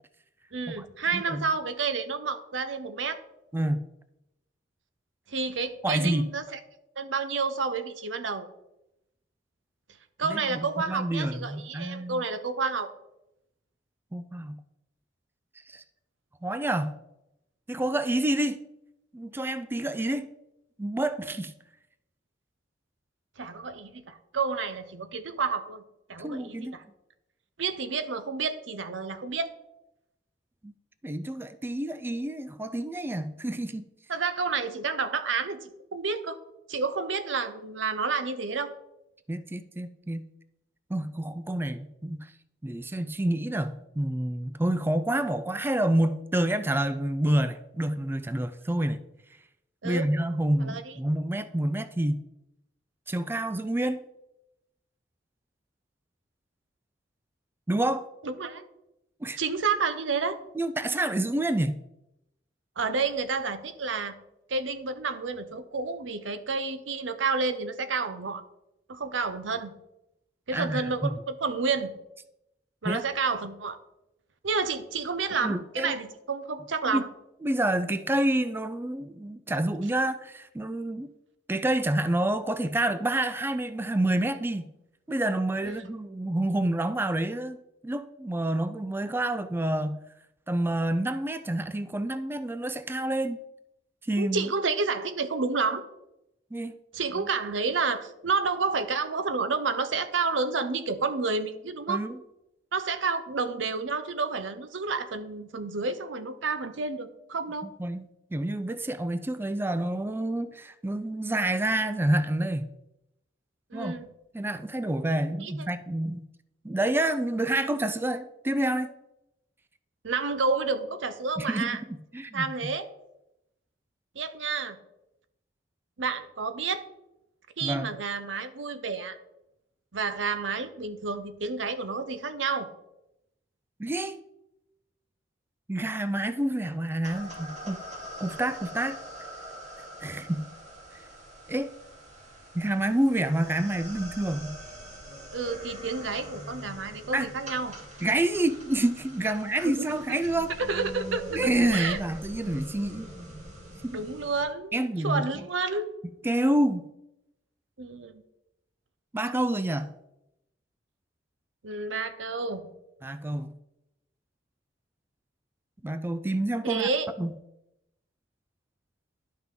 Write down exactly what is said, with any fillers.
Ừ. Hai năm sau cái cây đấy nó mọc ra thêm một mét, Ừ. thì cái Hỏi cây gì? đinh nó sẽ lên bao nhiêu so với vị trí ban đầu? Câu Đinh này là câu khoa học quan nhé, chị điểm gợi ý à, em, câu này là câu khoa học. ô, wow, khó nhờ. Thế có gợi ý gì đi, cho em tí gợi ý đi, bớt. Chả có gợi ý gì cả, câu này là chỉ có kiến thức khoa học thôi, chả có Không gợi có ý kiến gì thức, cả. Biết thì biết, mà không biết thì trả lời là không biết. để cho gợi tí gợi ý ấy, khó tính ngay à. Thật ra câu này chị đang đọc đáp án thì chị cũng không biết cơ, chị cũng không biết là là nó là như thế đâu. Chết chết chết chết. Ôi, câu, câu này để xem suy nghĩ nào. Ừm, thôi khó quá bỏ qua, hay là một từ em trả lời bừa này, được được trả được thôi này. Bây giờ Ừ, nhá, trả Hùng lời đi. một mét, một mét thì chiều cao giữ nguyên, đúng không? Đúng rồi đấy, chính xác là như thế đấy. Nhưng tại sao lại giữ nguyên nhỉ? Ở đây người ta giải thích là cây đinh vẫn nằm nguyên ở chỗ cũ, vì cái cây khi nó cao lên thì nó sẽ cao ở ngọn, nó không cao ở phần thân. Cái À, phần thân nó còn, vẫn còn nguyên, mà thế nó sẽ cao ở phần ngọn. Nhưng mà chị chị không biết lắm ừ, cái em này, thì chị không không chắc lắm. bây, bây giờ cái cây nó, trả dụ nhá, nó, cái cây chẳng hạn nó có thể cao được ba hai mươi mười mét đi, bây giờ nó mới hùng hùng nó đóng vào đấy, lúc mà nó mới cao được ờ, tầm ờ, năm mét chẳng hạn, thì còn năm mét nó nó sẽ cao lên thì Chị cũng thấy cái giải thích này không đúng lắm. nghe. Chị cũng cảm thấy là nó đâu có phải cao mỗi phần ngọn đâu, mà nó sẽ cao lớn dần như kiểu con người mình chứ, đúng không? Ừ. Nó sẽ cao đồng đều nhau chứ đâu phải là nó giữ lại phần phần dưới xong rồi nó cao phần trên được, không đâu. Rồi, kiểu như vết sẹo cái trước đấy giờ nó nó dài ra chẳng hạn đây, đúng không? Ừ, Thế nào cũng thay đổi về nghĩ thế. sạch. Đấy nhá, được hai cốc trà sữa đấy, tiếp theo đi. Năm câu mới được một cốc trà sữa không ạ? Tham thế. Tiếp nha. Bạn có biết khi mà Vâng. gà mái vui vẻ và gà mái lúc bình thường thì tiếng gáy của nó có gì khác nhau? Ghê, gà mái vui vẻ mà, cục cục tác cục tác. Ê, gà mái vui vẻ và cái mày bình thường. Ừ, thì tiếng gáy của con gà mái đấy có À, gì khác nhau? gáy gì? Gà mái thì sao gáy được? Ê, là tự nhiên phải suy nghĩ. Đúng luôn, Em chuẩn luôn. kêu Ừ. ba câu rồi nhỉ? Ừ, ba câu. Ba câu, ba câu tìm xem câu nào. Thế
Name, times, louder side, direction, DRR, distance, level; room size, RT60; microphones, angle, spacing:
voice 1, 0.5-3.2 5.3-6.6 7.0-8.5 10.2-12.9 23.4-25.8 26.1-26.8 27.6-29.5 34.1-36.4 36.7-38.7 49.8-50.1 50.6-50.9 58.2-58.6 59.4-60.4 62.8-64.1 64.5-68.4 68.9-69.7 70.5-71.9 72.8-73.8 74.4-77.1 85.6-85.8 94.2-95.8 96.9-102.0 102.7-107.7 113.7-114.1 115.4-115.7 120.0-121.8 122.3-122.9 124.2-124.8 126.0-126.8 127.6-129.2 129.9-132.7 145.3-147.7 149.3-149.4 149.6-150.0 150.6-152.0 153.9-154.8 155.0-155.9 157.8-158.2 161.6-162.7 166.6-167.1, right 4 dB, 85° right, 11 dB, 0.8 m, -30 dB
voice 2, 1.1-1.4 3.5-3.8 5.8-6.3 10.2-12.2 14.1-14.6 15.7-15.8 16.4-16.9 17.7-18.6 19.1-20.3 20.8-21.5 26.2-26.7 30.6-30.7 31.0-33.9 39.3-40.3 40.9-42.3 42.6-49.0 49.8-52.2 53.1-54.0 57.7-58.1 59.2-59.4 60.5-61.7 70.5-71.1 72.9-73.0 75.4-75.9 76.9-77.0 77.4-81.1 81.5-84.7 85.1-87.6 87.8-90.0 90.5-93.4 94.0-94.5 96.5-96.8 97.2-97.3 101.9-102.2 107.6-108.0 108.3-112.7 113.7-114.0 114.3-116.3 116.6-118.9 121.4-122.7 127.6-127.9 133.8-134.2 135.7-137.8 138.2-139.0 140.0-140.5 141.5-141.7 142.5-144.6 147.1-147.3 148.0-150.5 151.3-153.1 153.8-153.9 154.7-155.2 156.2-156.9 159.1-159.9 163.0-163.6 165.8-166.9 167.2-167.3, right 1 dB, 10° right, 12 dB, 0.4 m, -28 dB
sound 1, 137.0-154.4, equal, 40° right, 2.7 m, -43 dB
11.5 x 5.8 x 3.7 m, 0.87 s
head